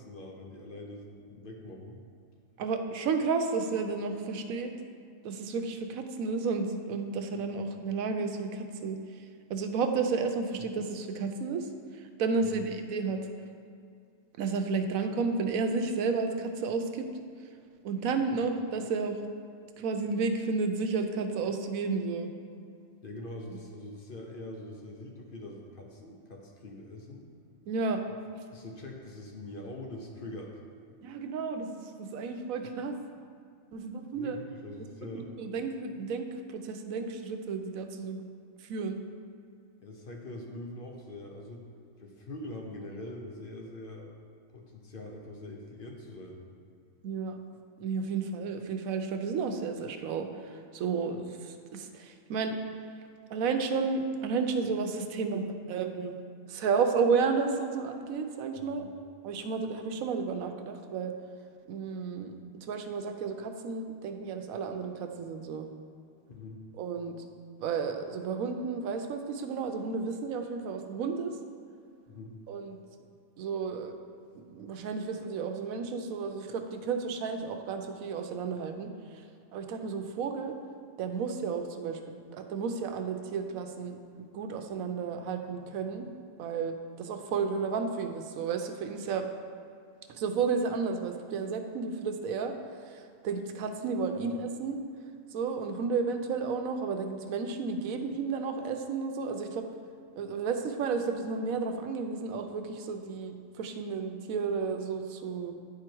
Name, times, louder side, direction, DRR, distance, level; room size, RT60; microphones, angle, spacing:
voice 1, 0.0-2.0 12.4-12.6 23.0-27.3 28.5-30.5 34.1-35.3 39.8-41.6 42.0-44.1 44.5-46.4 58.6-58.9 66.3-66.6 72.1-72.3 94.2-94.3, left 1 dB, 45° left, 0 dB, 0.9 m, -43 dB
voice 2, 2.6-4.7 5.2-9.2 9.5-11.7 11.9-13.2 14.4-17.1 17.8-19.2 19.8-22.3 27.7-28.0 31.0-33.0 33.7-34.4 35.4-38.2 38.6-39.0 47.0-47.4 47.8-52.6 53.3-56.2 56.5-58.8 59.2-61.1 61.7-62.3 62.7-65.7 66.8-67.1 67.6-71.4 72.5-72.8 73.4-73.9 74.3-79.2 79.5-80.6 81.0-86.1 86.4-89.3 90.1-94.8 95.3-99.6 100.2-105.5, right 5 dB, 85° right, 6 dB, 1.1 m, -32 dB
9.7 x 4.8 x 4.5 m, 2.3 s
omnidirectional pair, 1.4 m